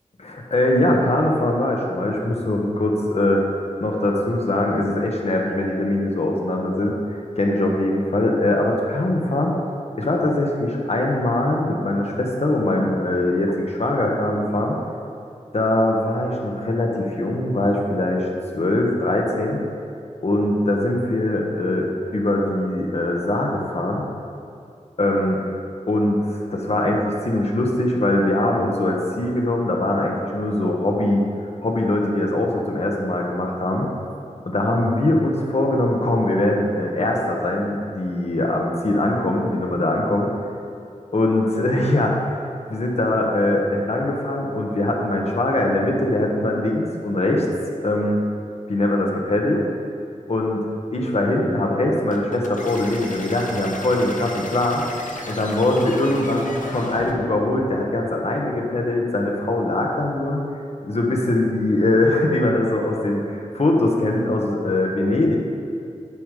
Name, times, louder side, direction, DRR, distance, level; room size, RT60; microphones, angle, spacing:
voice 1, 0.2-3.4 3.8-7.0 7.4-9.5 10.0-14.8 15.5-18.3 18.5-19.6 20.2-24.1 25.0-25.4 25.9-31.2 31.6-33.9 34.5-40.3 41.1-42.1 42.7-47.4 47.8-48.2 48.7-49.6 50.3-50.6 50.9-54.8 55.3-60.4 60.8-65.4, left 1 dB, 55° left, 0 dB, 1.3 m, -22 dB
sound 1, 52.1-57.1, left 2 dB, 90° left, 0.8 m, -35 dB
10.0 x 5.2 x 5.0 m, 2.5 s
wide cardioid pair, 75°, 13 cm